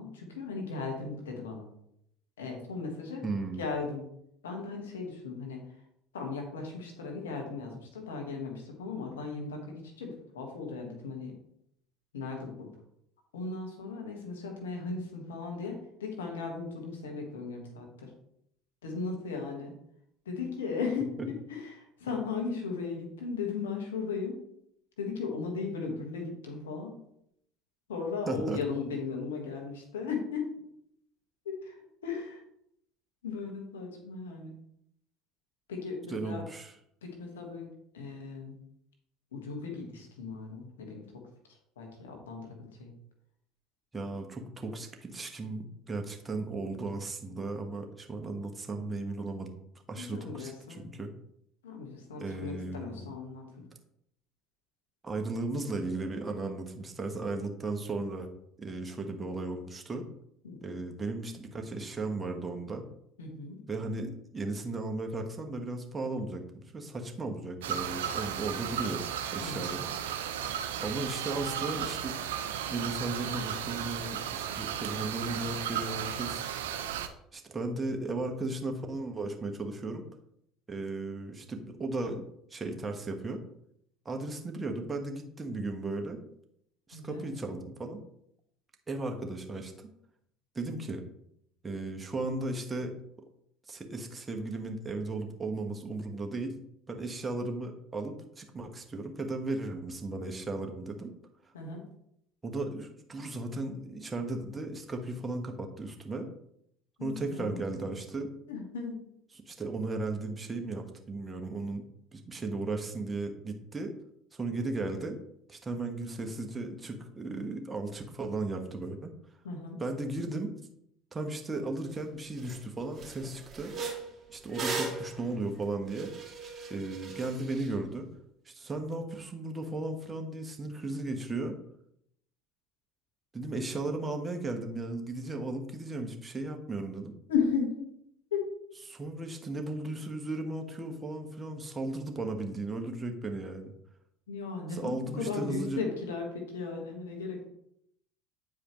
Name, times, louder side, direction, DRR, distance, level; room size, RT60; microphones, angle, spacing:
voice 1, 0.0-1.7 2.4-3.2 3.6-4.0 4.4-5.6 6.1-11.3 12.1-12.7 13.3-18.1 18.8-19.7 20.2-24.4 25.0-27.0 27.9-30.5 31.6-32.4 33.2-34.5 35.7-36.4 37.0-38.6 39.3-41.2 41.5-42.9 50.0-50.9 51.6-53.6 60.4-60.6 63.2-63.6 69.4-69.7 86.9-87.2 101.5-101.9 107.0-107.6 108.5-109.0 119.4-119.8 137.3-137.9 138.3-138.4 144.3-147.5, left 5 dB, 90° left, 2 dB, 1.5 m, -36 dB
voice 2, 3.2-3.6 28.3-28.6 36.1-36.7 43.9-49.5 49.9-51.1 52.2-53.1 55.0-58.3 58.6-60.0 60.6-62.8 63.7-69.0 69.3-70.2 70.8-72.2 72.7-76.9 77.3-80.0 80.7-83.4 84.0-86.2 86.9-88.0 88.9-89.9 90.5-91.0 91.6-93.0 93.7-96.6 96.9-101.1 101.4-101.5 102.4-106.3 107.0-108.3 109.5-111.8 112.1-113.9 114.3-115.2 115.5-119.1 119.8-120.5 121.1-123.9 124.3-126.1 126.7-128.0 128.4-131.5 133.3-137.1 138.9-143.7 144.7-145.8, right 2 dB, 20° right, 4 dB, 1.2 m, -36 dB
sound 1, 67.6-77.1, right 9 dB, 85° right, 0.5 m, -35 dB
Metal squeaking chair, 121.9-122.0 122.4-122.6 122.9-127.7, right 4 dB, 40° right, 2.4 m, -38 dB
8.4 x 4.8 x 3.1 m, 0.74 s
hypercardioid pair, 75°, 0 cm